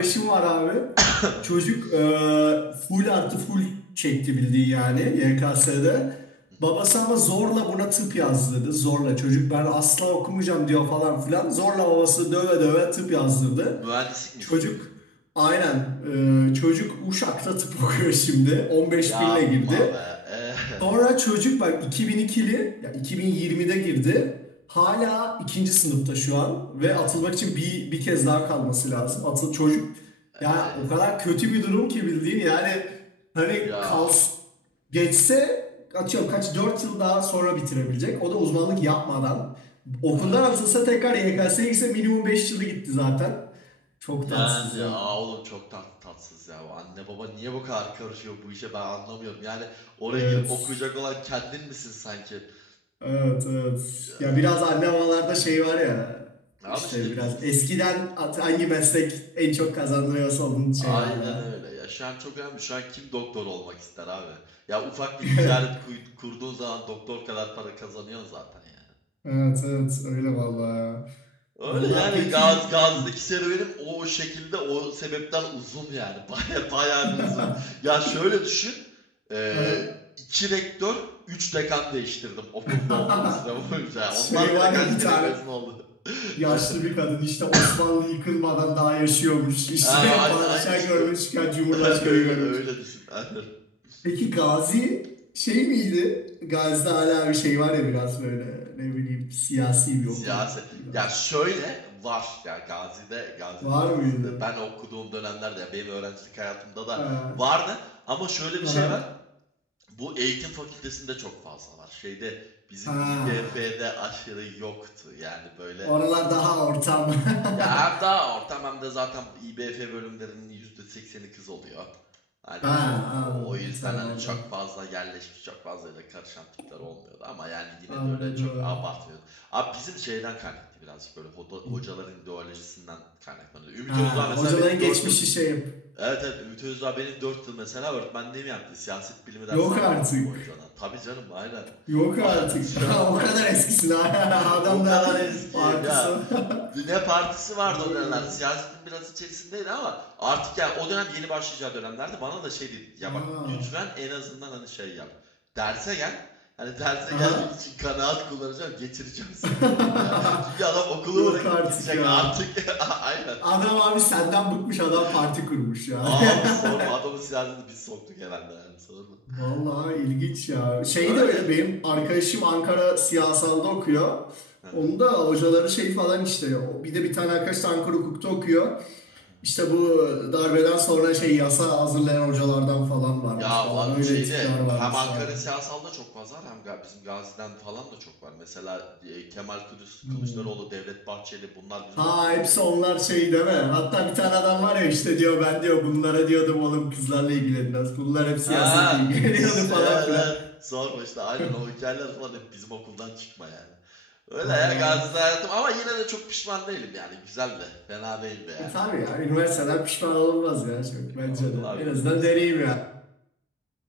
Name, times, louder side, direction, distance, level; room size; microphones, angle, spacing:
voice 1, 0.0-0.9 1.5-6.2 6.6-13.9 14.5-14.9 15.3-20.1 20.8-24.4 24.7-29.9 30.4-33.0 33.3-34.3 34.9-35.6 35.9-39.5 39.8-43.4 44.0-45.1 50.1-50.5 53.0-56.2 56.7-61.4 65.2-65.7 69.2-71.1 71.6-72.5 77.0-77.6 79.5-79.8 82.7-83.4 83.7-83.8 84.1-85.4 86.4-92.6 94.0-95.1 95.3-100.4 100.9-101.0 103.6-104.4 106.9-107.4 108.6-109.0 112.8-113.6 115.8-117.8 122.6-124.4 127.9-128.7 131.6-131.8 133.9-135.7 139.5-140.5 141.9-145.2 145.5-146.7 147.7-148.3 153.0-153.7 157.1-157.4 159.4-160.6 161.1-162.3 163.4-166.9 169.3-174.4 174.7-179.0 179.4-185.4 190.0-190.5 192.0-200.3 201.4-201.6 204.4-205.0 208.6-212.7, left 2 dB, 60° left, 1.6 m, -23 dB
voice 2, 1.0-1.6 13.8-14.5 19.0-19.4 19.6-20.9 27.0-27.1 30.3-30.7 33.6-34.2 40.1-40.4 44.2-52.7 54.1-54.5 56.6-57.7 60.8-68.7 70.6-70.7 71.6-78.8 79.3-79.8 80.3-85.7 86.0-86.9 87.5-87.8 89.8-91.1 91.7-93.5 93.9-94.0 100.1-103.8 104.2-109.0 109.9-112.3 112.7-115.9 117.6-121.9 122.5-122.8 123.2-126.5 126.7-130.5 130.8-135.1 136.0-139.8 140.3-141.7 142.2-143.4 144.3-146.3 146.7-155.1 155.6-156.2 156.6-163.4 165.0-165.3 166.0-169.6 171.0-171.4 174.6-174.9 183.4-192.1 192.4-192.6 194.2-194.8 198.5-199.0 199.4-200.3 200.7-208.9 211.3-212.5, right 1 dB, 20° right, 1.9 m, -30 dB
14.5 x 5.7 x 5.8 m
head